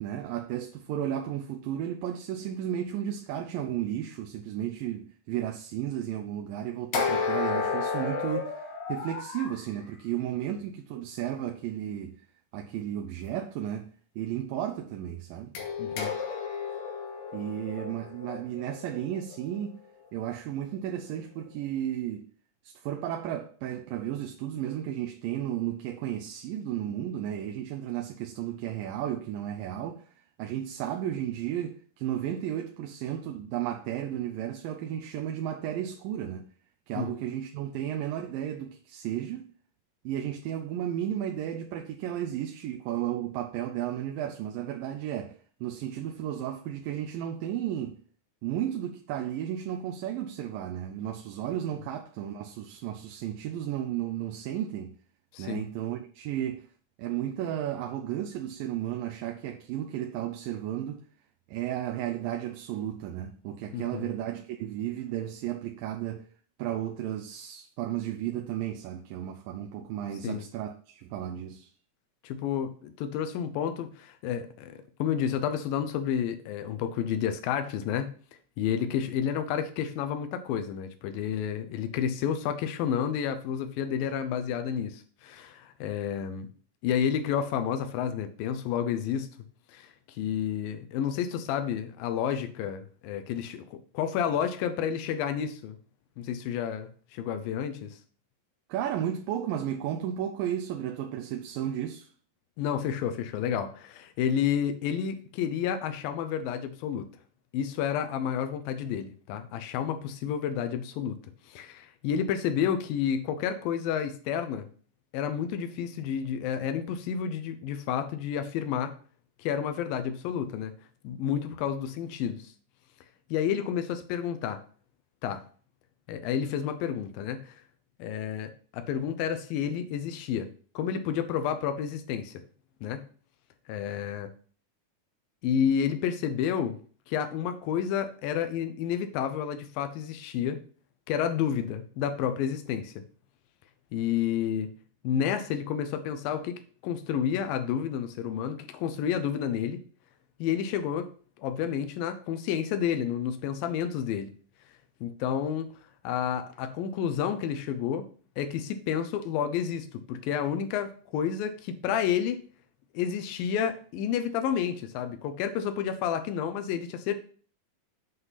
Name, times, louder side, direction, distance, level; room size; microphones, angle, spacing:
voice 1, 0.0-12.3 12.5-15.5 17.3-19.8 20.1-22.3 22.6-30.1 30.4-36.5 36.9-39.5 40.1-48.0 48.4-55.0 55.4-56.7 57.0-61.0 61.5-66.3 66.6-71.7 98.7-102.1, right 11 dB, 85° right, 2.4 m, -33 dB
sound 1, 6.9-9.6 15.6-19.6, left 5 dB, 60° left, 2.1 m, -32 dB
voice 2, 15.8-16.1 37.0-37.2 55.3-55.6 63.7-64.1 70.2-70.4 72.2-74.7 75.0-78.1 78.6-86.5 86.8-89.3 89.7-93.6 93.9-95.8 96.2-97.9 102.6-107.1 107.5-111.2 111.5-114.7 115.1-118.9 119.4-120.7 121.0-122.5 123.3-124.6 125.2-125.4 126.1-127.5 128.0-130.5 130.8-132.3 132.8-133.0 133.7-134.3 135.4-136.8 137.1-140.6 141.1-142.9 143.9-144.7 145.0-146.6 146.8-149.8 150.4-151.1 151.4-154.3 155.0-155.7 156.0-158.0 158.4-162.4 162.9-167.1, left 8 dB, 85° left, 2.6 m, -30 dB
7.7 x 5.6 x 4.0 m
omnidirectional pair, 4.0 m